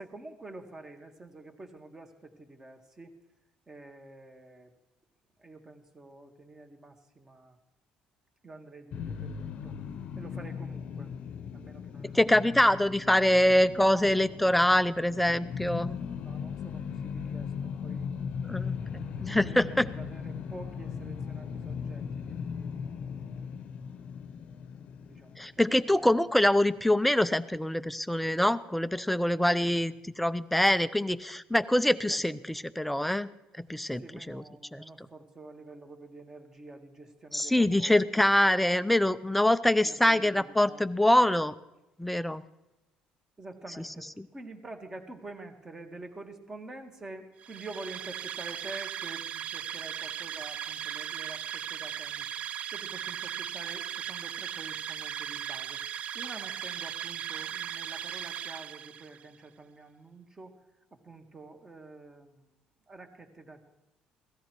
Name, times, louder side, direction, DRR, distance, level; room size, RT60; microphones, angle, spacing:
voice 1, 0.0-3.1 3.7-4.7 5.4-7.6 8.4-9.8 10.2-11.1 11.5-12.6 13.9-14.6 16.2-18.3 19.3-22.8 23.3-23.9 25.0-25.5 26.0-26.2 29.5-29.9 32.1-32.6 34.0-38.2 39.8-40.9 43.4-52.3 52.7-60.6 60.9-62.5 62.9-63.6, right 2 dB, 20° right, 5 dB, 1.9 m, -48 dB
sound 1, 8.9-26.1, left 6 dB, 60° left, 0.9 m, -38 dB
voice 2, 12.1-16.0 18.4-18.8 19.2-19.9 25.4-33.3 33.7-34.4 34.7-34.8 37.3-41.5 42.0-42.4, left 1 dB, 5° left, 13 dB, 0.6 m, -25 dB
sound 2, 47.4-59.2, right 10 dB, 50° right, 0.4 m, -37 dB
17.5 x 14.0 x 4.6 m, 0.99 s
cardioid pair, 115°, 3 cm